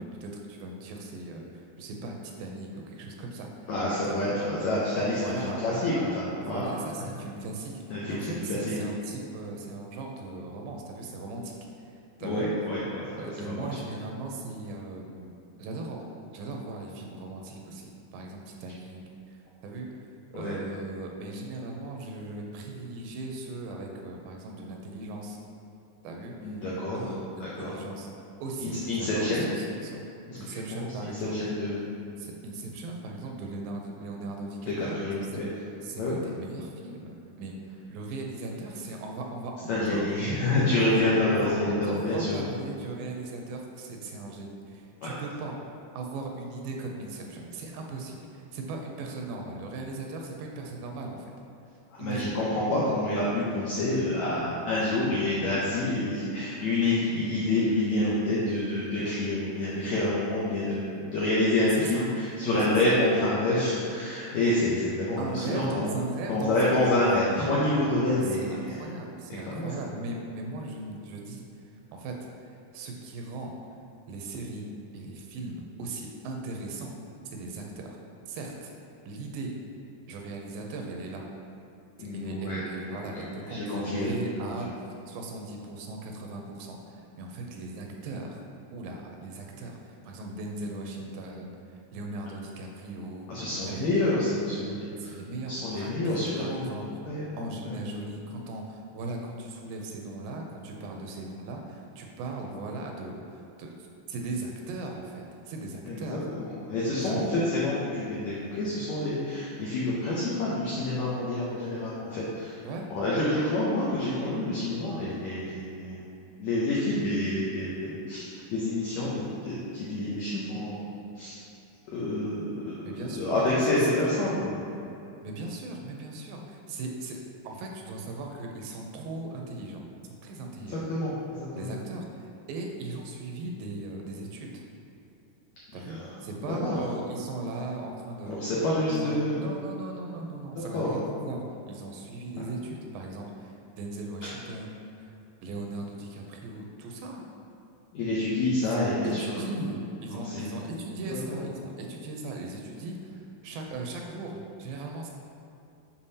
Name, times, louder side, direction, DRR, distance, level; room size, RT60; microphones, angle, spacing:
voice 1, 0.0-3.7 4.0-4.3 5.2-5.6 6.4-11.6 12.2-12.5 13.2-16.0 16.3-19.9 20.3-25.4 26.0-26.6 26.9-28.1 28.4-30.1 30.4-31.4 32.2-35.3 35.8-37.5 37.9-40.1 40.8-45.6 45.9-51.3 52.0-52.4 61.6-63.0 65.2-66.8 68.2-71.4 71.9-72.2 72.7-73.5 74.1-74.7 74.9-76.9 77.3-78.0 78.3-78.7 79.1-79.5 80.1-81.3 82.0-84.7 85.1-88.4 88.7-93.3 93.6-93.9 95.0-96.9 97.4-103.7 104.1-106.3 107.0-107.4 112.6-112.9 122.8-124.1 125.2-129.8 130.2-130.8 131.5-134.6 135.7-138.4 138.9-144.7 145.0-145.1 145.4-147.2 148.6-155.1, right 2 dB, 85° right, 1 dB, 2.3 m, -38 dB
voice 2, 3.7-6.7 7.9-8.6 12.2-13.7 20.3-20.5 26.4-27.0 27.4-27.7 28.6-29.5 30.3-31.8 34.7-35.4 36.0-36.1 39.7-42.4 45.0-45.1 51.9-66.0 66.3-68.8 69.4-69.7 82.0-82.6 82.9-83.2 83.5-84.1 84.4-84.5 93.3-95.1 95.5-96.7 97.1-97.2 97.6-97.7 105.9-112.6 112.9-116.0 116.4-118.2 118.5-120.9 121.2-121.4 121.9-124.6 130.6-131.7 135.9-136.1 136.5-136.8 138.2-139.3 140.7-141.0 147.9-149.3 150.1-150.5 150.9-151.0 151.3-151.4, left 2 dB, 80° left, -7 dB, 1.6 m, -28 dB
7.1 x 5.0 x 2.7 m, 2.7 s
omnidirectional pair, 4.2 m